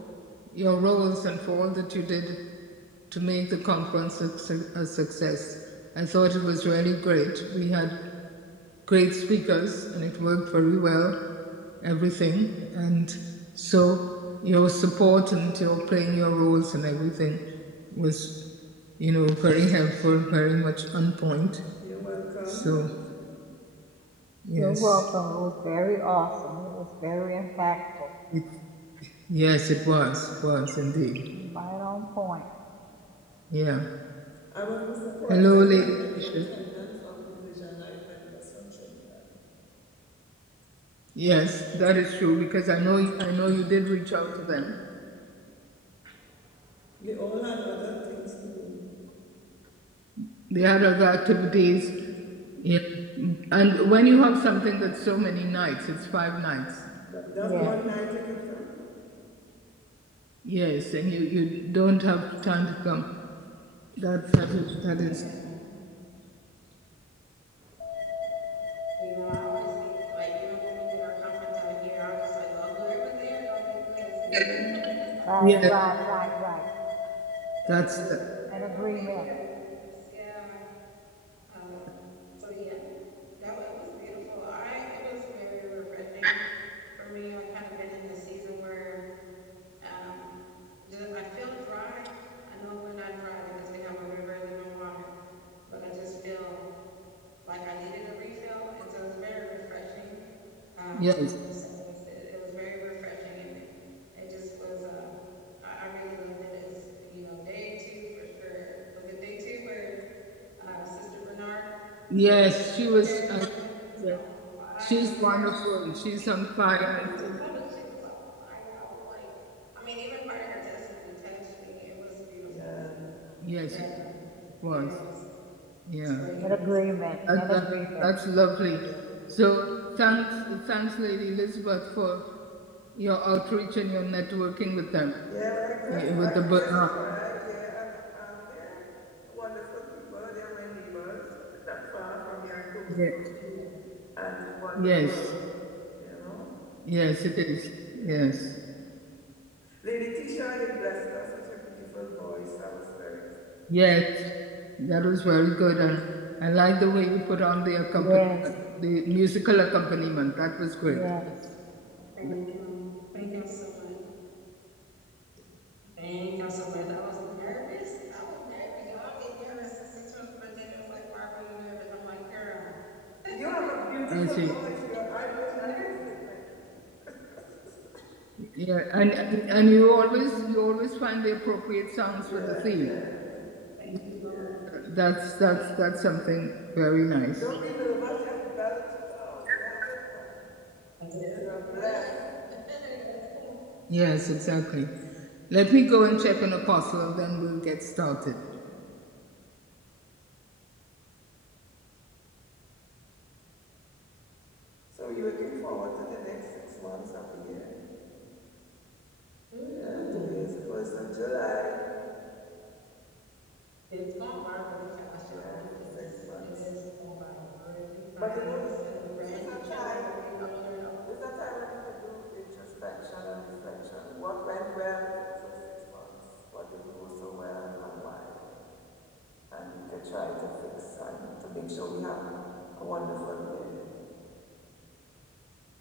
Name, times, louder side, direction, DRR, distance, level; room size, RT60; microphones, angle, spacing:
voice 1, 0.5-2.4 3.1-5.5 6.0-7.9 8.9-11.1 11.8-13.2 13.6-14.0 14.4-17.4 17.9-18.3 19.0-21.6 22.5-22.9 24.4-25.0 28.3-28.4 29.0-31.2 33.5-33.9 35.3-36.4 41.2-44.7 50.2-51.9 52.6-52.8 53.2-56.8 57.6-57.7 60.4-63.0 64.0-65.2 74.3-74.4 75.4-75.7 77.7-78.2 86.2-86.3 100.9-101.3 112.1-113.4 114.0-114.2 114.8-117.4 123.4-123.8 124.6-124.9 125.9-126.2 127.3-127.6 128.0-128.8 129.3-129.7 130.0-132.2 133.0-135.2 135.9-136.9 142.9-143.1 144.8-145.1 146.9-147.7 147.9-148.5 153.7-154.3 154.8-156.0 156.4-158.1 158.8-161.0 174.1-174.5 178.4-182.9 184.7-187.4 189.5-189.9 193.9-194.9 195.5-198.4, right 2 dB, 55° right, 7 dB, 0.8 m, -24 dB
voice 2, 21.8-22.7 34.5-39.3 41.5-41.7 44.2-44.7 47.0-48.8 51.4-51.9 56.8-58.7 65.2-65.8 74.2-74.8 112.2-112.5 115.5-115.6 116.6-117.0 122.5-123.0 123.6-124.0 128.8-129.0 135.2-138.8 139.3-143.3 144.2-145.4 146.0-146.6 147.9-148.4 149.7-153.6 155.5-155.8 158.6-158.8 173.3-175.7 176.0-177.1 182.1-183.3 184.3-184.5 187.3-190.5 191.4-192.0 194.8-195.0 198.2-198.8 204.9-206.4 206.8-207.8 209.7-211.8 215.3-216.5 218.2-218.6 219.1-220.1 221.1-225.6 225.9-226.2 226.5-228.4 229.5-230.7 230.9-232.3 232.8-233.8, left 1 dB, 15° left, -4 dB, 7.6 m, -36 dB
voice 3, 24.6-28.1 31.3-32.4 46.0-46.2 57.4-57.8 75.3-76.6 78.5-79.2 126.4-128.1 158.0-158.4 160.9-161.2, right 2 dB, 20° right, 6 dB, 0.8 m, -28 dB
voice 4, 64.8-65.6 69.0-74.2 74.7-75.3 77.6-80.7 81.5-82.0 82.4-82.9 83.4-86.4 87.0-89.0 89.8-90.3 90.8-95.1 95.7-96.7 97.4-100.2 100.7-101.2 101.6-103.7 104.1-105.2 105.6-106.7 107.0-109.9 110.6-111.7 113.0-115.5 116.7-117.1 117.4-119.3 119.7-122.7 123.7-124.2 124.7-125.4 126.1-127.0 143.4-143.8 162.2-163.9 165.8-172.7 173.2-173.7 174.2-174.6 174.9-176.1 179.1-179.9 183.8-184.6 191.0-192.1 192.5-193.6 209.5-210.3 213.9-216.0 216.4-219.4 219.7-221.1, right 1 dB, 75° right, 0 dB, 7.0 m, -39 dB
sound 1, 67.8-77.8, left 4 dB, 45° left, 4.9 m, -33 dB
28.5 x 24.0 x 6.8 m, 2.5 s
head